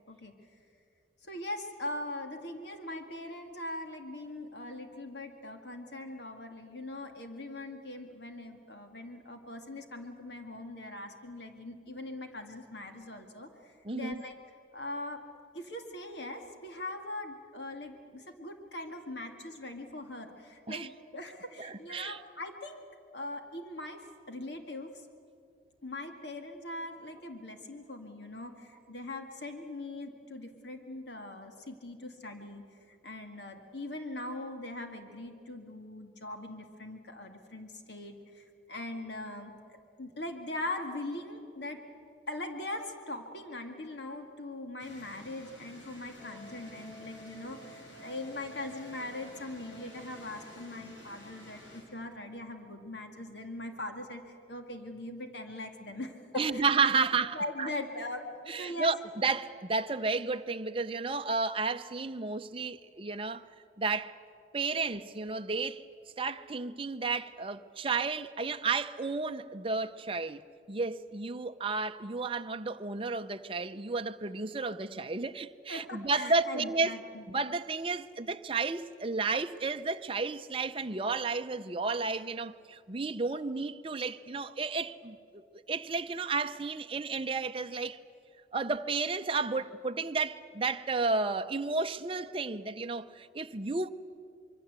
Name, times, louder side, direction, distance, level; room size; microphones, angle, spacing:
voice 1, 1.2-14.3 14.7-15.2 15.5-22.8 23.1-24.9 25.8-32.6 33.0-39.5 40.0-41.8 42.3-56.6 57.3-58.9 75.7-77.2, left 1 dB, 65° left, 2.2 m, -41 dB
voice 2, 13.8-14.2 20.7-20.9 21.6-22.2 56.3-57.7 58.5-63.4 63.8-64.1 64.5-65.8 66.2-70.4 70.7-77.0 77.3-85.4 85.7-88.0 88.5-93.9, right 4 dB, 30° right, 0.6 m, -32 dB
sound 1, 44.8-51.8, left 1 dB, 90° left, 6.4 m, -52 dB
Wind instrument woodwind instrument, 46.2-51.7, left 1 dB, 25° left, 4.2 m, -53 dB
25.5 x 23.0 x 8.2 m
head